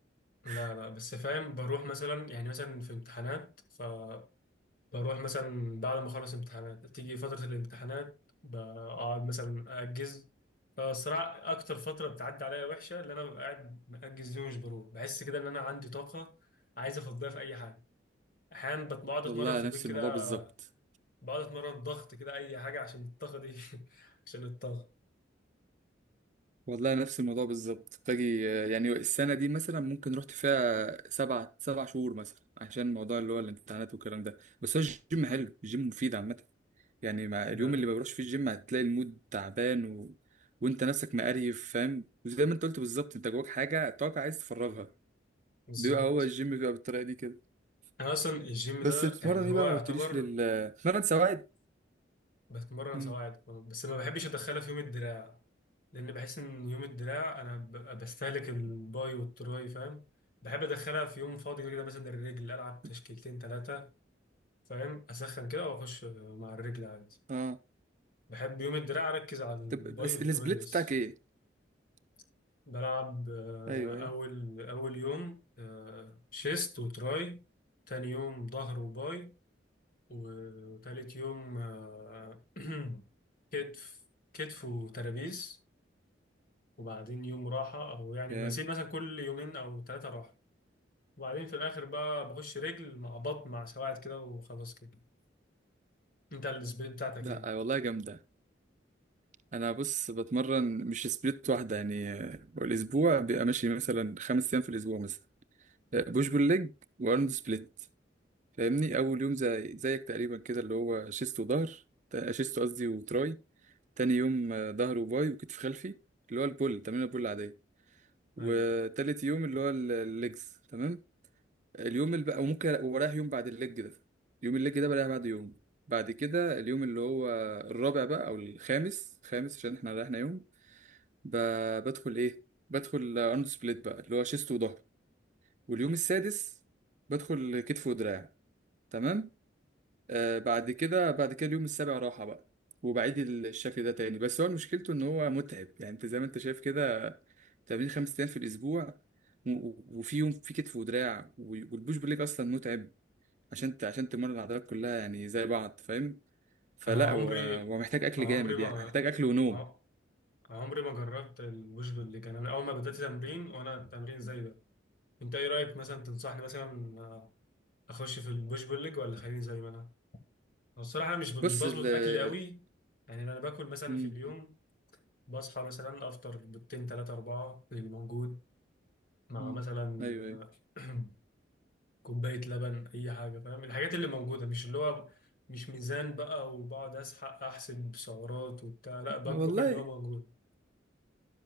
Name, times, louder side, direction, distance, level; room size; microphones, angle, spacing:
voice 1, 0.4-3.5 3.8-4.3 4.9-8.1 8.4-10.2 10.8-16.3 16.8-17.8 18.5-20.5 21.2-24.8 37.5-37.8 45.7-46.0 48.0-50.2 52.5-55.4 55.9-60.0 60.4-63.9 64.7-67.1 68.3-70.8 72.7-77.4 77.9-79.3 80.1-83.0 83.5-84.0 84.3-85.6 86.8-90.3 91.2-94.7 96.3-97.4 118.4-118.6 156.9-157.7 158.2-158.9 159.5-159.7 160.5-164.6 165.2-167.3 167.9-169.9 170.8-172.6 173.1-174.5 175.3-178.4 179.3-180.5 180.8-181.1 182.0-185.1 185.5-190.2, left 2 dB, 50° left, 1.8 m, -38 dB
voice 2, 19.3-20.4 26.7-34.4 34.6-36.4 37.0-40.1 40.6-44.9 45.8-47.4 48.8-51.4 52.9-53.1 67.3-67.6 69.7-71.1 73.7-74.1 88.3-88.6 97.2-98.2 99.5-105.2 105.9-106.7 107.0-107.7 108.6-111.8 112.1-113.4 114.0-116.0 116.3-117.5 118.4-120.4 120.7-121.0 121.7-123.9 124.4-125.5 125.9-130.4 130.7-131.0 131.2-132.4 132.7-134.8 135.7-136.5 137.1-138.3 138.9-139.3 140.1-142.4 142.8-147.1 147.7-148.9 149.5-152.9 153.5-156.2 156.8-159.6 171.4-172.3 173.9-174.1 179.4-179.6 180.0-180.4 189.3-189.8, right 3 dB, 40° right, 0.5 m, -32 dB
13.0 x 11.5 x 2.2 m
head